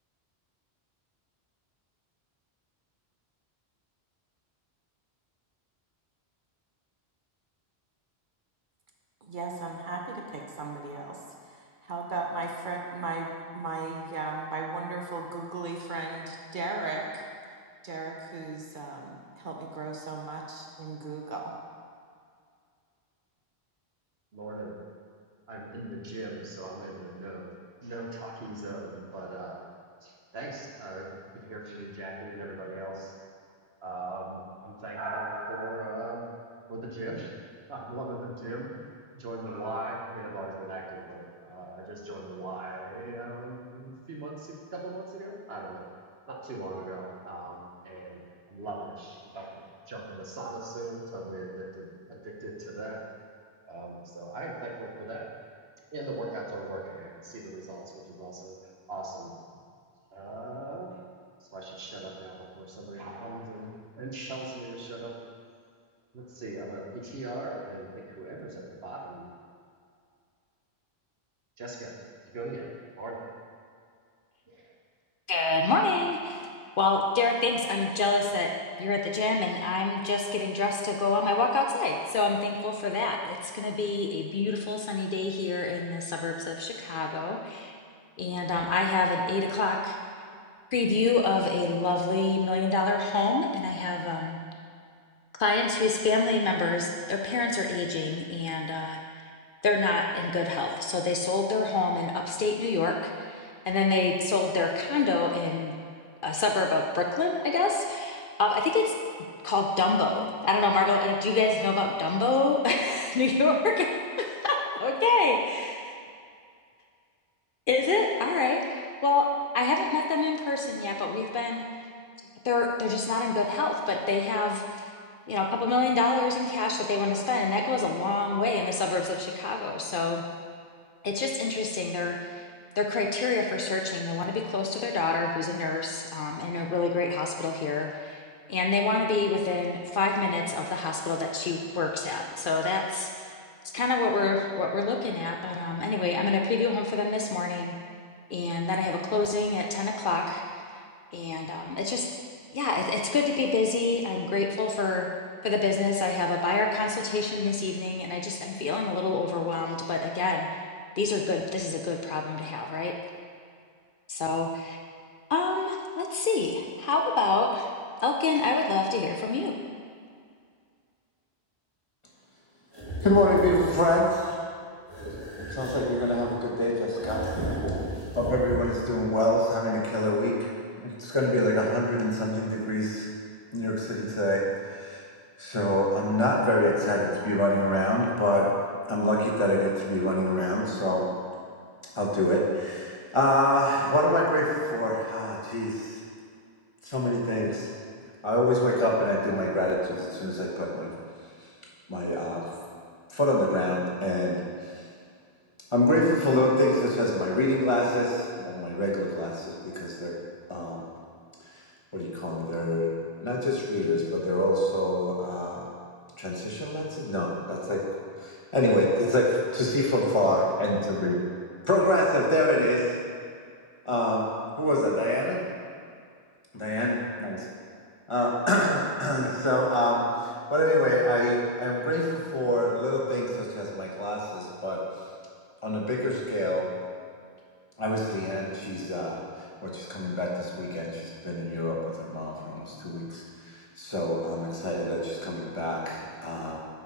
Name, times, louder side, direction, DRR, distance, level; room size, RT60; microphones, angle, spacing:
voice 1, 9.2-17.2 17.8-21.5, right 3 dB, 50° right, 0 dB, 0.9 m, -36 dB
voice 2, 24.3-24.8 25.5-27.5 27.8-29.6 30.0-31.1 31.3-33.2 33.8-36.3 36.7-37.4 37.7-38.9 39.1-45.8 46.3-53.0 53.7-55.3 55.9-58.6 58.9-59.3 60.1-61.0 61.4-65.1 66.1-69.3 71.6-72.0 72.3-72.7 73.0-73.2 74.5-74.7, right 2 dB, 65° right, -2 dB, 1.4 m, -39 dB
voice 3, 75.3-76.5 76.8-78.5 78.8-87.7 88.2-90.0 90.7-94.4 95.4-99.0 99.6-105.7 106.2-108.9 109.4-113.9 114.4-115.9 117.7-119.3 119.5-121.6 122.4-124.9 125.3-130.2 131.0-132.5 132.8-138.2 138.5-143.3 143.7-147.7 148.3-150.6 151.1-152.1 152.5-155.1 155.4-160.5 161.0-162.9 164.1-164.8 165.3-167.7 168.0-169.5, left 3 dB, 60° left, 2 dB, 0.7 m, -27 dB
sound 1, 172.7-174.1 174.9-176.4 176.9-178.9, right 1 dB, 20° right, 1.7 m, -34 dB
voice 4, 173.0-174.3 175.5-177.2 178.2-180.5 180.8-183.1 183.5-184.4 184.7-185.0 185.4-188.5 188.9-191.1 191.9-196.0 196.8-197.7 198.2-200.9 201.9-202.4 203.1-204.4 205.7-210.2 210.5-210.9 211.9-212.9 213.2-215.6 216.2-217.8 218.2-221.2 221.6-223.0 223.8-225.4 226.5-227.5 228.1-234.8 235.6-236.7 237.8-239.2 239.6-243.2 243.8-246.6, left 1 dB, 30° left, -3 dB, 1.1 m, -26 dB
8.0 x 4.6 x 5.5 m, 2.2 s
omnidirectional pair, 1.1 m